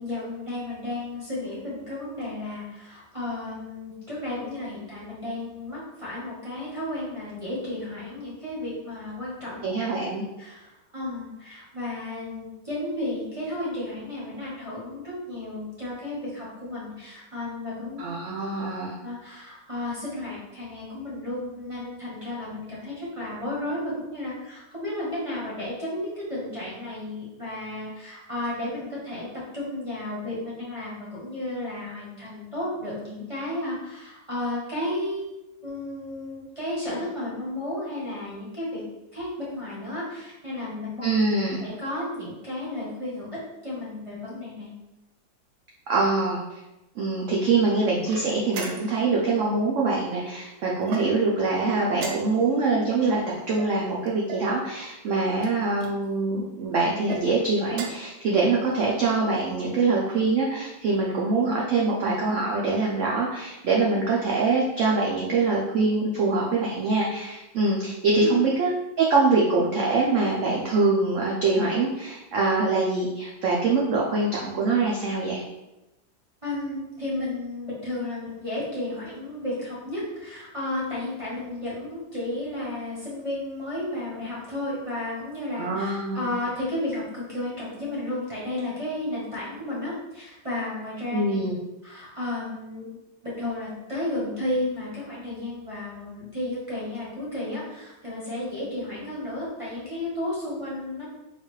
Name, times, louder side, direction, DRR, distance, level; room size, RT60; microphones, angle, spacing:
voice 1, 0.0-9.6 10.4-18.0 19.0-29.3 29.5-35.2 35.6-38.8 39.1-41.0 41.6-43.3 43.6-44.7 68.2-68.4 76.4-91.4 91.8-93.0 93.2-101.0, left 1 dB, 35° right, -7 dB, 0.5 m, -33 dB
voice 2, 9.6-10.2 18.0-18.9 41.0-41.7 45.9-46.4 47.0-53.2 53.5-68.7 69.0-75.4 85.6-86.3 91.1-91.6, right 3 dB, 90° right, -3 dB, 0.6 m, -24 dB
sound 1, 48.1-49.1 50.8-51.4 51.9-52.7 53.5-54.5 55.4-55.9 56.9-57.2 57.7-58.2, right 4 dB, 70° right, 1.0 m, -37 dB
4.0 x 2.3 x 3.0 m, 0.98 s
omnidirectional pair, 1.9 m